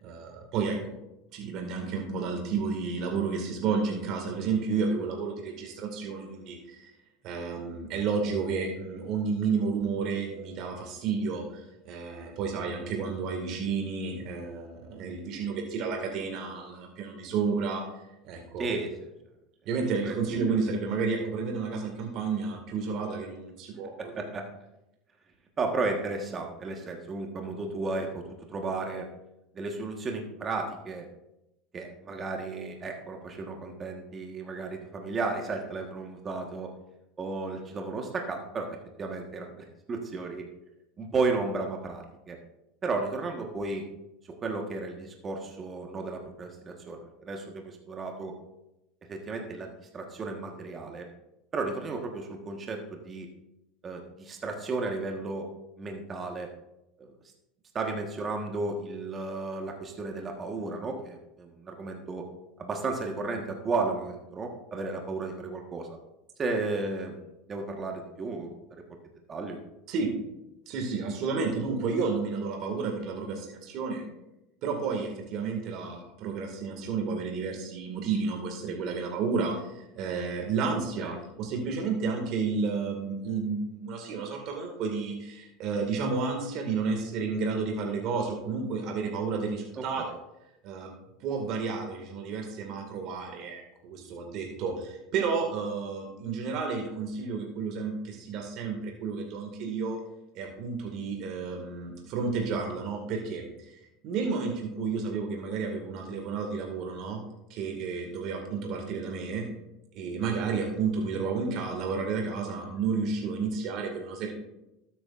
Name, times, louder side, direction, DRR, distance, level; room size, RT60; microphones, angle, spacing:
voice 1, 0.0-0.8 1.3-6.9 7.2-11.4 11.9-17.8 18.2-18.7 19.7-24.2 69.9-70.1 70.7-74.0 74.6-90.2 90.6-90.9 91.2-100.0 100.3-107.2 107.5-109.4 109.9-114.4, right 5 dB, 55° right, 2 dB, 2.0 m, -31 dB
voice 2, 18.6-18.9 20.0-20.6 24.1-24.4 25.6-28.2 28.5-29.0 29.5-31.1 31.7-36.7 37.2-40.4 41.0-42.4 42.8-43.9 44.4-48.3 49.1-51.1 51.5-53.3 53.8-55.5 55.8-56.5 57.0-57.1 57.7-62.2 62.6-65.9 66.4-68.5 69.3-69.6 81.0-81.2 89.8-90.1, right 3 dB, 30° right, 2 dB, 1.4 m, -33 dB
12.5 x 8.8 x 2.6 m, 0.91 s
supercardioid pair, 110°, 0 cm